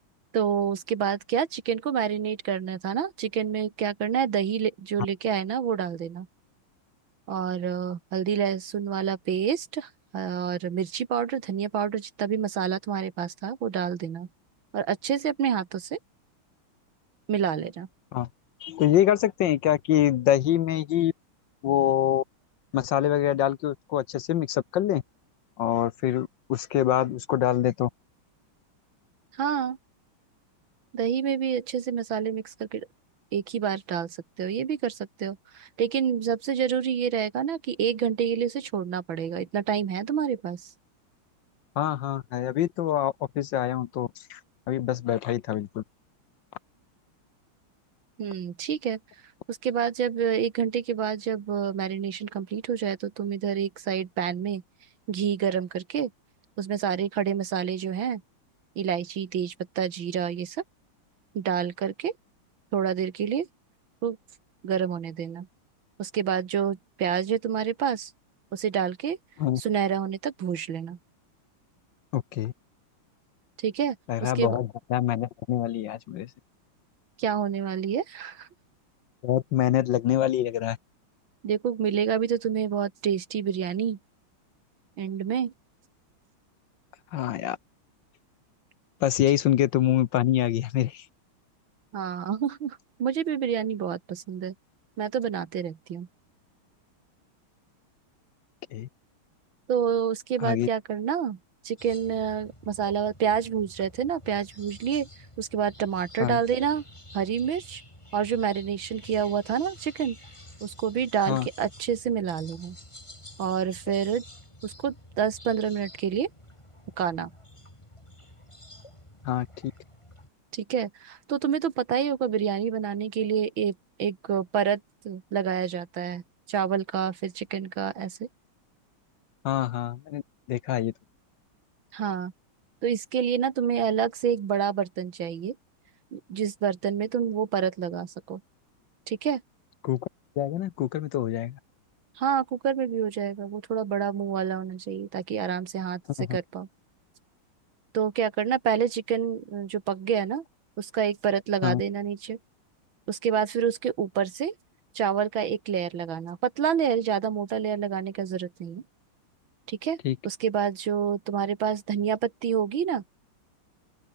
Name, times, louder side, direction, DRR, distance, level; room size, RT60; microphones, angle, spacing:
voice 1, 0.3-6.3 7.3-14.3 14.7-16.0 17.3-17.9 29.3-29.8 30.9-32.9 33.3-40.7 48.2-49.0 49.5-54.6 55.1-56.1 56.6-58.2 58.8-60.6 61.3-62.1 62.7-63.5 64.0-64.2 64.6-65.5 66.0-68.1 68.5-69.2 69.6-71.0 73.6-74.0 74.2-74.6 77.2-78.5 81.4-84.0 85.0-85.5 91.9-94.5 95.0-96.1 99.7-101.4 101.6-105.1 105.4-106.8 107.1-107.8 108.1-110.2 110.6-112.8 113.4-114.2 114.6-116.3 117.0-117.3 120.5-126.2 126.5-128.3 131.9-132.3 132.8-135.6 136.1-138.4 139.1-139.4 142.2-146.7 147.9-150.4 150.8-152.4 153.1-154.5 155.0-158.8 159.7-160.0 160.2-163.0, right 8 dB, 70° right, 2.3 m, -28 dB
voice 2, 18.6-21.1 21.6-22.2 22.7-25.0 25.6-27.9 41.8-44.4 44.7-45.8 69.4-69.6 72.1-72.5 74.1-76.3 79.2-80.8 87.1-87.6 89.0-91.1 98.7-98.9 100.4-100.7 106.2-106.4 111.3-111.5 119.2-119.5 129.4-130.2 130.5-130.9 139.8-140.1 140.4-141.6 146.2-146.4 151.6-151.8 160.0-160.2, left 12 dB, 65° left, 1.4 m, -25 dB
sound 1, 101.8-120.3, left 1 dB, 15° left, 5.3 m, -49 dB
open air
omnidirectional pair, 2.3 m